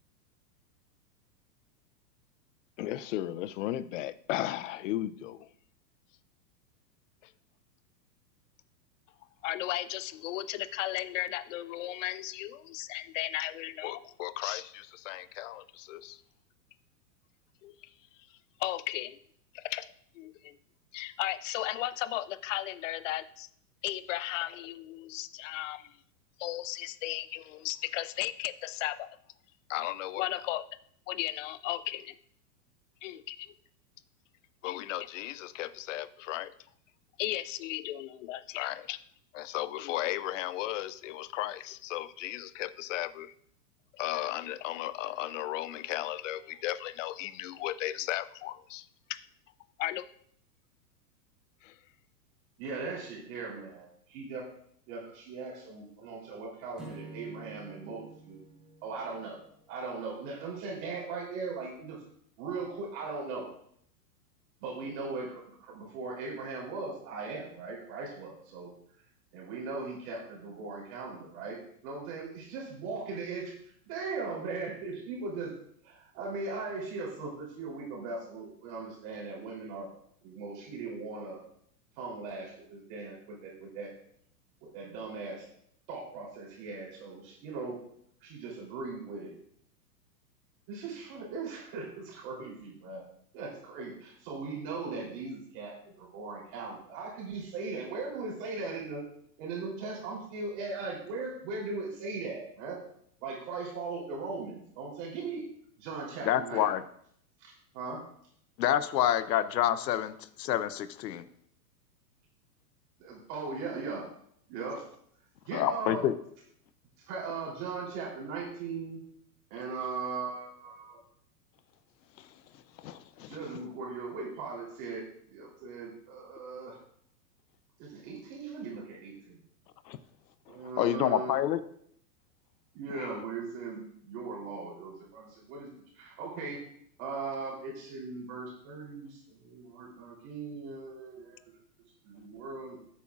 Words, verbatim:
Yes, sir. Let's run it back. Here we go. Or do I just go to the calendar that the Romans use and then I will know? Well, well Christ used the same calendar, sis. Okay. Okay. All right. So, and what about the calendar that Abraham used, um, Moses they used, because they kept the Sabbath? I don't know what. What about? What do you know? Okay. Okay. But we know Jesus kept the Sabbath, right? Yes, we do know that. Yeah. Right. And so before Abraham was, it was Christ. So if Jesus kept the Sabbath uh, on the on the, uh, on the Roman calendar, we definitely know he knew what day the Sabbath was. I know. Yeah, that shit there, man. He def- def- she asked him, I don't know what calendar did Abraham and Moses use. Oh, I don't know. I don't know. Now, I'm saying that right there, like just real quick, I don't know. But we know it before Abraham was, I am, right? Christ was. So, and we know he kept the Gregorian calendar, right? You know what I'm saying? It's just walking the edge. Damn, man. If people just, I mean, I ain't she a sister, she a weaker vessel. We understand that women are, you know, she didn't want to tongue lash with this damn, with that, with that, with that dumbass thought process he had. So, you know, she just agreed with it. It's just, it's, it's crazy, man. That's crazy. So we know that Jesus kept the Gregorian calendar. How could you say that? Where do it say that in the in the New Testament? I'm still like, where where do it say that? Right? Like Christ followed the Romans. You know what I'm saying? Give me John chapter. That's nine. Why. Huh? That's why I got John seven seven sixteen. Oh yeah, yeah, yeah. Get uh, uh, John chapter nineteen and uh. Where your weight pilot said, you know what I'm saying, uh, is it eighteen? Let me look at eighteen. Uh, oh, you talking about Pilate? Yeah, where it says your law. What is it? Okay, uh, it's in verse thirty. Again, the world,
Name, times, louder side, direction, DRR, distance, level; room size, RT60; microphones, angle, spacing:
voice 1, 2.8-5.5 9.4-16.2 17.6-17.7 18.6-19.2 19.5-20.5 20.9-23.5 23.8-25.8 26.4-29.2 29.7-30.7 31.1-32.1 33.0-33.5 34.6-36.5 37.2-39.0 39.3-43.3 43.9-49.2 49.8-50.1 51.6-51.7, left 14 dB, 50° left, 17 dB, 0.5 m, -35 dB
voice 2, 52.6-54.4 54.9-58.4 58.8-59.4 59.7-62.0 62.4-63.5 64.6-68.7 69.3-73.5 73.8-75.5 75.8-79.9 80.2-81.4 82.0-83.9 84.6-85.5 85.9-87.8 88.2-89.3 90.7-93.0 93.3-99.0 99.4-102.8 103.2-105.4 105.8-106.6 107.4-108.0 113.0-114.0 114.5-114.8 115.5-116.0 117.1-119.0 119.5-121.0 123.3-126.8 127.8-129.4 130.5-131.4 132.7-135.7 135.9-136.6 137.0-141.4 142.0-142.8, right 4 dB, 40° right, -3 dB, 3.4 m, -39 dB
Acoustic guitar / Strum, 56.8-60.1, right 2 dB, ahead, 1.4 m, -50 dB
voice 3, 106.3-106.8 108.6-111.2 115.5-116.1 122.8-123.3 129.9-130.0 130.8-131.6 133.0-133.1, left 11 dB, 80° left, 13 dB, 0.7 m, -28 dB
13.0 x 8.4 x 2.4 m, 0.67 s
hypercardioid pair, 145°, 50 cm